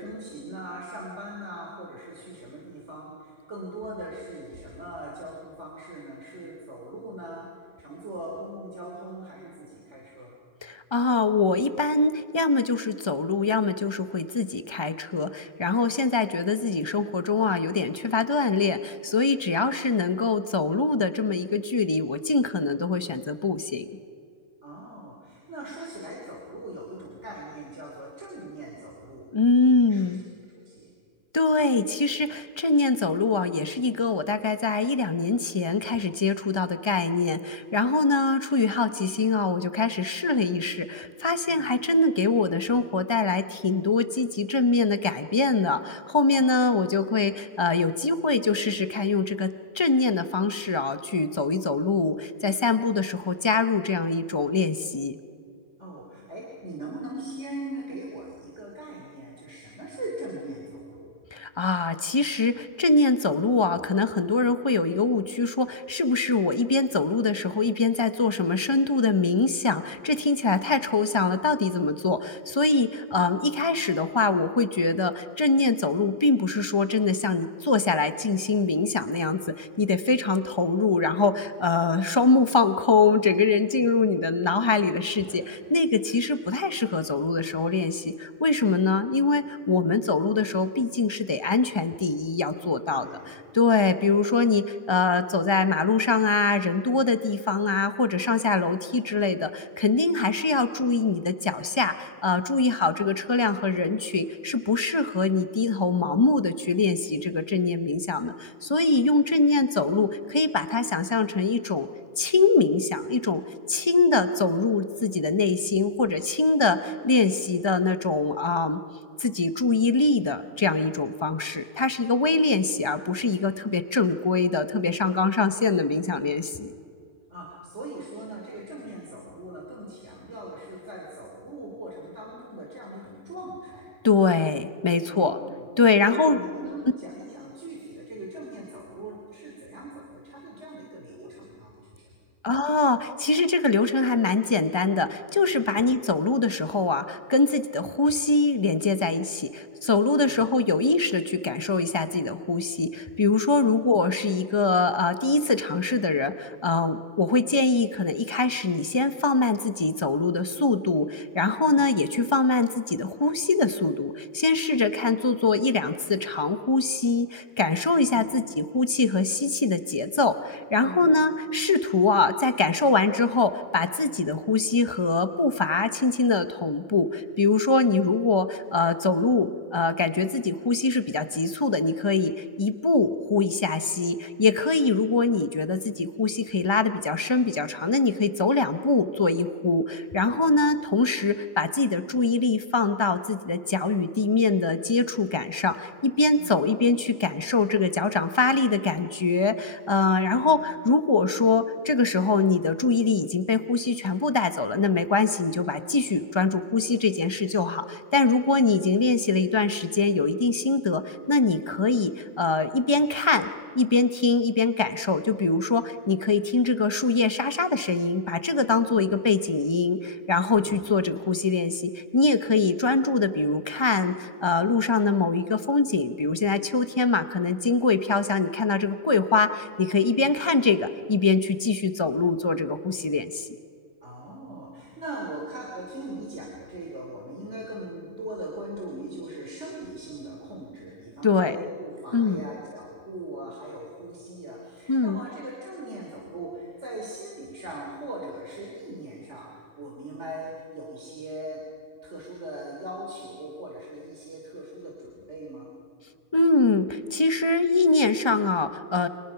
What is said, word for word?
通勤啊、上班啊，或者是去什么地方，更多的是以什么交通方式呢？是走路呢，乘坐公共交通，还是自己开车？啊，我一般要么就是走路，要么就是会自己开车。然后现在觉得自己生活中啊，有点缺乏锻炼，所以只要是能够走路的这么一个距离，我尽可能都会选择步行。哦，那说起来走路有一种概念叫做正念走路，你熟悉不嗯。熟悉？对，其实正念走路啊，也是一个我大概在一两年前开始接触到的概念。然后呢，出于好奇心啊，我就开始试了一试，发现还真的给我的生活带来挺多积极正面的改变的。后面呢，我就会呃有机会就试试看用这个正念的方式啊，去走一走路，在散步的时候加入这样一种练习。哦，哎，你能不能先给我一个概念，就什么是正念走路？啊，其实正念走路啊，可能很多人会有一个误区，说是不是我一边走路的时候，一边在做什么深度的冥想？这听起来太抽象了，到底怎么做？所以，呃，一开始的话，我会觉得正念走路并不是说真的像你坐下来静心冥想那样子，你得非常投入，然后呃，双目放空，整个人进入你的脑海里的世界。那个其实不太适合走路的时候练习，为什么呢？因为我们走路的时候毕竟是得安全第一要做到的。对，对，比如说你呃走在马路上啊，人多的地方啊，或者上下楼梯之类的，肯定还是要注意你的脚下，呃，注意好这个车辆和人群，是不适合你低头盲目的去练习这个正念冥想的。所以用正念走路，可以把它想象成一种轻冥想，一种轻的走入自己的内心，或者轻的练习的那种啊、自己注意力的这样一种方式。它是一个微练习，而不是一个特别正规的、特别上纲上线的冥想练习。啊，所以说呢，这个正念走路呢，更强调的是在走路过程当中的这样的一种状态，对，没错，对，然后哎，能不能讲一讲具体的这个正念走路是怎样走的？它的这样的一个流程到底是什么？哦，其实这个流程还蛮简单的，就是把你走路的时候啊，跟自己的呼吸连接在一起。走路的时候有意识的去感受一下自己的呼吸。比如说，如果我是一个呃第一次尝试的人，呃，我会建议可能一开始你先放慢自己走路的速度，然后呢也去放慢自己的呼吸的速度。先试着看做做一两次长呼吸，感受一下自己呼气和吸气的节奏。然后嗯，呢，试图啊，在感受完之后，把自己的呼吸和步伐轻轻的同步。比如说，你如果呃走路，呃感觉自己呼吸是比较急促的，你可以一步呼一下吸，也可以，如果你觉得自己呼吸可以拉的比较深、比较长，那你可以走两步做一呼。然后呢，同时把自己的注意力放到自己的脚与地面的接触感上，一边走一边去感受这个脚掌发力的感觉，呃，然后如果说这个时候你的注意力已经被呼吸全部带走了，那没关系，你就把继续专注呼吸这件事就好。但如果你已经练习了一段时间，有一定心得，那你可以呃一边看。一边听一边感受，就比如说，你可以听这个树叶沙沙的声音，把这个当做一个背景音，然后去做这个呼吸练习。你也可以专注的，比如看呃路上的某一个风景，比如现在秋天嘛，可能金桂飘香，你看到这个桂花，你可以一边看这个，一边去继续走路做这个呼吸练习。哦，那我看呃，听你讲的这个，我们应该更多的关注于就是生理性的控制，比方说对，步伐呀、嗯脚步啊，还有呼吸呀。那么这嗯。个正念走路，在心理上或者是意念上，我们应该有一些特殊的要求，或者是一些特殊的准备吗？嗯，其实意念上啊，呃，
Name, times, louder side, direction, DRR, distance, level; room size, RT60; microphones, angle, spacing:
voice 1, 0.0-7.5 7.8-10.3 24.6-29.3 29.5-30.0 30.5-30.9 41.5-41.7 46.3-46.8 55.8-61.1 83.7-83.9 85.3-85.6 86.0-86.1 88.6-88.8 92.8-93.3 127.3-133.9 135.0-135.6 136.1-142.1 145.5-145.8 150.1-150.4 153.5-153.8 161.6-161.9 168.1-168.3 170.8-171.2 190.3-190.7 196.4-196.6 200.2-200.5 218.7-219.0 220.5-220.8 230.2-230.4 234.0-251.6 252.0-255.7, right 1 dB, 50° right, -2 dB, 3.4 m, -40 dB
voice 2, 10.6-23.9 29.3-30.2 31.3-49.5 49.7-55.1 61.3-93.1 93.5-111.9 112.2-113.4 113.7-118.8 119.2-126.7 134.0-135.4 135.8-136.4 142.4-212.1 212.4-213.5 213.7-233.4 241.2-241.6 242.1-242.4 244.9-245.2 256.3-259.1, left 4 dB, 30° left, 11 dB, 0.5 m, -23 dB
29.5 x 24.5 x 5.7 m, 2.4 s
omnidirectional pair, 1.5 m